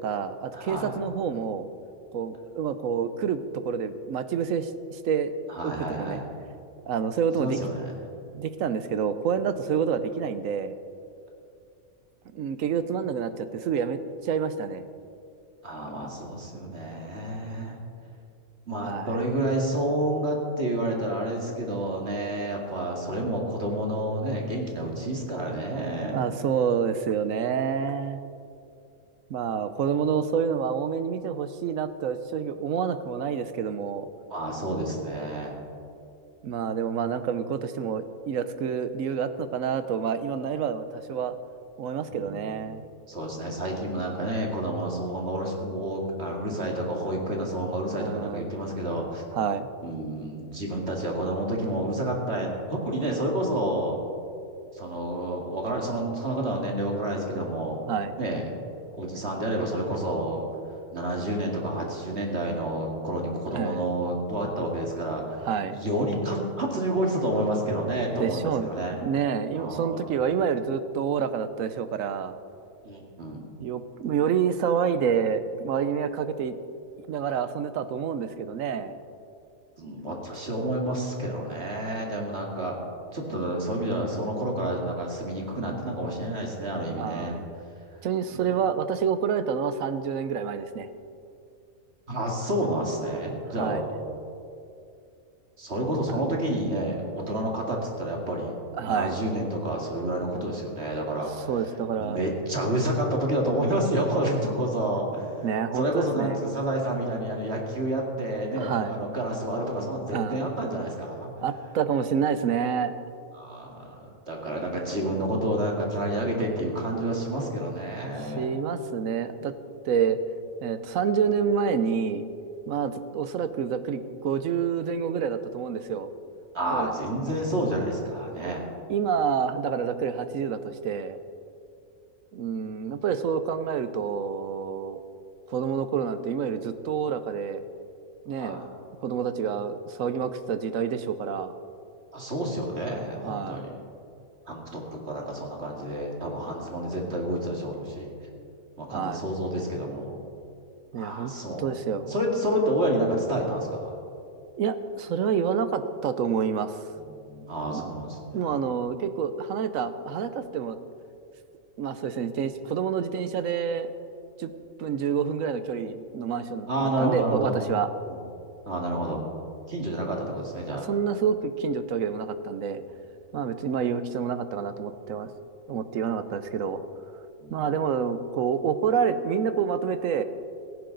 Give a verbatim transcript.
か、あと警察の方もこううまくこう来るところで待ち伏せ し, しておくとかね、あのそういうこともで き, できたんですけど、公園だとそういうことができないんで、うん、結局つまんなくなっちゃってすぐやめちゃいましたね。ああ、まあそうですよね。まあどれぐらい騒音がって言われたらあれですけどね、やっぱそれも子供のね、元気なうちですからね。まあそうですよね。まあ子供のそういうのは多めに見てほしいなと正直思わなくもないですけども、まあそうですね。まあでもまあなんか向こうとしてもイラつく理由があったのかなと、まあ今なれば多少は思いますけどね。そうですね。最近もなんかね、子供の騒音がおろしもうあうるさいとか、保育園の騒音がうるさいとかなんか言ってますけど、はい。うん、自分たちは子供の時もうるさかったや特にね、それこそそのわからないそのその方の年齢わからないですけども、はい。ね、おじさんであればそれこそななじゅうねんとかはちじゅうねんだいの頃に子供のとあったわけですから、はい。より活発に動いてたと思いますけどね、と思いますけどね。ね、今その時は今よりずっとおおらかだったでしょうから、うん、よ, より騒いで周りに迷惑かけていながら遊んでたと思うんですけどね。私は思いますけどね。でもなんかちょっとそういう意味ではその頃からなんか住みにくくなってたかもしれないですね、ある意味ね。ちなみにそれは私が怒られたのはさんじゅうねんぐらい前ですね。あ、そうなんですね。じゃあ、はい、それこそその時にね、大人の方っつったらやっぱりななじゅうねんとかそれぐらいのことですよね。だからそうです。だからめっちゃうるさかった時だと思いますよ、これこそ。ね、それこそね、サザエさんみたいにあの野球やってね、はい、あのガラス割るとかそんな全然あったんじゃないですか。あったかもしれないですね。だからなんか自分のことをなんか棚に上げてっていう感じはしますけどね。しますね。だって、えー、とさんじゅうねんまえにまあおそらくざっくりごじゅうぜん後ぐらいだったと思うんですよ。ああ、全然そうじゃないですかね。今だからざっくりはちじゅうだとして、うん、やっぱりそう考えると子供の頃なんて今よりずっとおおらかでね、子供たちが騒ぎまくってた時代でしょうから。あ、そうっすよね、本当に。タンクトップとかなんかそんな感じで多分半ズボンで絶対動いてたでしょうし、まあ完全に想像ですけども。いや、本当ですよ。それそれって親になんか伝えたんですか？いや、それは言わなかったと思います。ああ、そうなんですね。もうあの結構離れた離れたってもまあそうですね、自転車子供の自転車でじゅっぷんじゅうごふんぐらいの距離のマンションなんで、私は。ああ、なるほど。近所じゃなかったってことですね、じゃあ。そんなすごく近所ってわけでもなかったんで、まあ別にまあ言う必要もなかったかなと思ってます思って言わなかったですけど、まあでもこう怒られみんなこうまとめて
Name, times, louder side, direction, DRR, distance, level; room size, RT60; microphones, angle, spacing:
voice 1, 0.0-1.7 2.1-5.3 5.6-6.2 6.9-7.6 8.3-10.7 12.3-14.8 18.8-19.2 26.1-28.2 29.3-34.1 36.4-41.3 41.8-42.8 48.0-48.5 49.3-49.7 57.9-58.1 63.5-63.9 65.4-65.8 68.2-68.7 69.0-72.4 73.6-76.5 77.0-78.9 80.6-80.7 87.0-87.5 88.0-90.9 93.6-93.8 96.1-96.2 98.8-99.2 101.5-102.2 105.4-106.4 108.5-109.0 110.1-110.4 111.4-112.9 118.2-119.5 119.8-120.2 120.6-122.2 122.7-126.1 126.7-126.9 128.4-128.6 128.9-131.2 132.3-135.0 135.5-137.6 138.3-138.6 139.0-141.5 143.2-143.6 148.9-149.2 150.9-151.3 151.6-152.1 154.5-156.8 157.7-157.8 158.3-160.8 161.8-163.9 164.4-164.5 164.8-167.9 170.9-172.8 173.3-175.3 175.7-176.8 177.5-180.2, right 7 dB, 75° right, 12 dB, 1.1 m, -28 dB
voice 2, 0.5-0.9 5.5-6.3 7.4-7.9 15.6-17.8 18.7-26.2 34.3-35.6 42.1-42.6 43.1-49.2 49.8-54.0 54.7-57.8 58.2-58.5 59.0-60.4 60.9-65.4 65.7-69.0 69.5-70.1 72.8-73.5 79.8-82.8 83.1-87.4 92.1-93.9 95.6-98.5 98.8-101.5 102.0-105.3 105.7-111.3 113.4-118.5 126.5-128.6 138.4-138.7 142.1-143.8 144.5-148.1 148.8-150.1 151.0-151.7 152.1-153.9 157.0-158.6 166.7-167.6 168.1-168.2 168.7-169.3 169.7-170.9 177.4-177.7, right 1 dB, 50° right, 0 dB, 2.3 m, -29 dB
17.0 x 15.5 x 3.9 m, 2.5 s
omnidirectional pair, 1.4 m